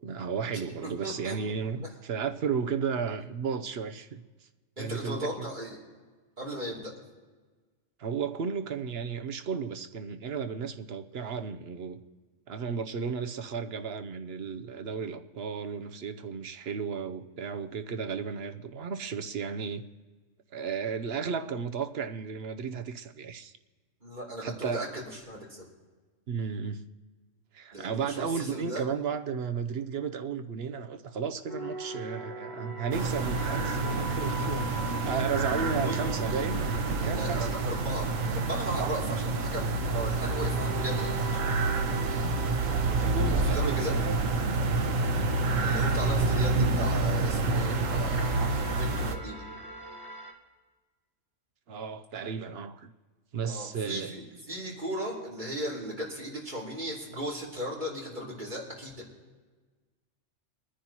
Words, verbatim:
هو حلو برضه بس يعني في اخره وكده باظ شويه. انت يعني كنت عشان تاكل. متوقع ايه قبل ما يبدأ؟ هو كله كان يعني مش كله بس كان اغلب الناس متوقعه انه عارف ان برشلونه لسه خارجه بقى من ال- دوري الابطال ونفسيتهم مش حلوه وبتاع وكده كده غالبا هياخدوا ما اعرفش بس يعني آه، الاغلب كان متوقع ان مدريد هتكسب يعني. لا انا كنت حتى متأكد برشلونة هتكسب. مم. او يعني بعد برشلونة اول السيزون جونين كمان ده. بعد ما مدريد جابت اول جونين انا قلت خلاص كده الماتش آه، هنكسب وبتاع بس في الاخر آه، رزعونا خمسه باين كام خمسه. آه، أربعة أربعة وقف عشان الحكم. هو الحكم وقف عشان جاب الماتش في جون في ضربة جزاء اللي هو بتاع نفس ديت بتاع اسمه ايه بتاع فيكتور تقريبا. اه تقريبا اه اه بس في آه، في في كورة اللي هي اللي جت في ايد تشاوميني في جوه الست ياردة دي كانت ضربة جزاء أكيدة.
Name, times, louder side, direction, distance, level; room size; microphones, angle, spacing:
voice 1, 0.0-4.2 4.8-5.5 8.0-12.0 12.5-19.9 20.5-23.5 24.4-24.9 26.3-26.8 27.5-34.7 35.0-37.5 38.7-38.9 42.0-42.4 42.9-44.2 51.7-52.9 53.3-54.1, right 6 dB, 55° right, 0.9 m, -34 dB
voice 2, 0.5-1.3 4.8-5.8 6.4-6.9 24.0-25.7 27.7-28.8 35.8-36.0 37.0-41.4 43.3-43.9 45.6-49.5 53.5-54.2 54.5-59.0, right 1 dB, 35° right, 3.0 m, -37 dB
sound 1, 31.5-50.3, right 3 dB, 20° left, 1.6 m, -41 dB
sound 2, 32.9-49.1, right 3 dB, 80° right, 1.3 m, -28 dB
23.5 x 10.0 x 2.9 m
omnidirectional pair, 1.3 m